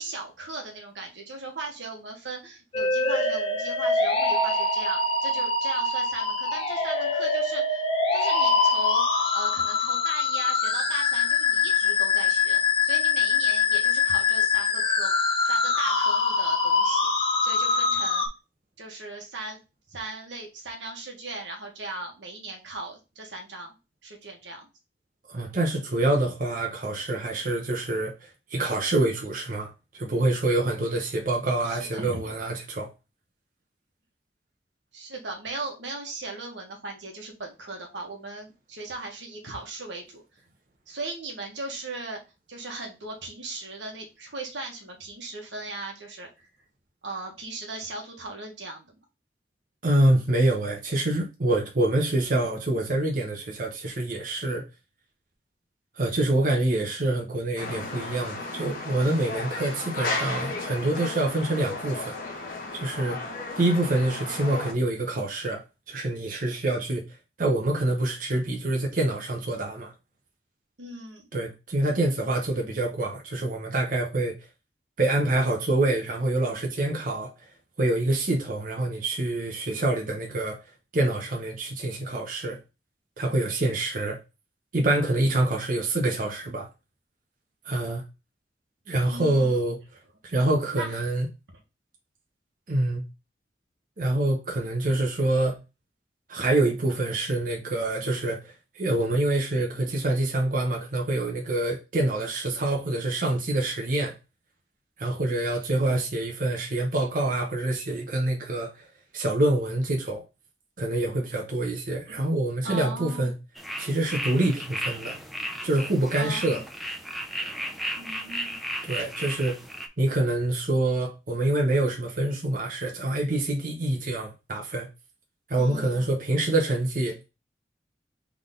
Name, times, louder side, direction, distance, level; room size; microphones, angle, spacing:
voice 1, 0.0-7.8 8.1-15.1 15.4-17.1 17.4-18.2 18.8-19.6 19.9-23.8 24.0-24.7 31.6-32.2 34.9-40.2 40.9-42.2 42.5-46.3 47.0-49.0 70.8-71.3 89.1-89.6 90.7-91.0 112.1-112.2 112.6-113.3 116.2-116.6 118.0-118.6 119.0-119.1 125.6-126.1, right 2 dB, 90° right, 1.4 m, -38 dB
sound 1, 2.7-18.3, left 4 dB, 30° left, 0.7 m, -24 dB
voice 2, 25.3-32.9 49.8-54.6 55.9-62.2 62.7-63.2 63.6-67.0 67.4-69.9 71.3-74.3 75.0-77.3 77.8-80.6 80.9-82.6 83.2-84.2 84.7-86.7 87.6-88.0 88.9-89.8 90.2-91.3 92.7-93.0 94.0-95.6 96.3-104.2 105.0-108.9 109.1-110.2 110.8-113.3 113.8-115.2 115.6-116.6 118.8-119.6 120.0-124.9 125.5-127.2, right 1 dB, 50° right, 0.9 m, -26 dB
sound 2, 57.6-64.7, left 3 dB, 50° left, 1.1 m, -34 dB
sound 3, 113.5-119.9, equal, ahead, 0.5 m, -34 dB
3.9 x 3.6 x 3.7 m
head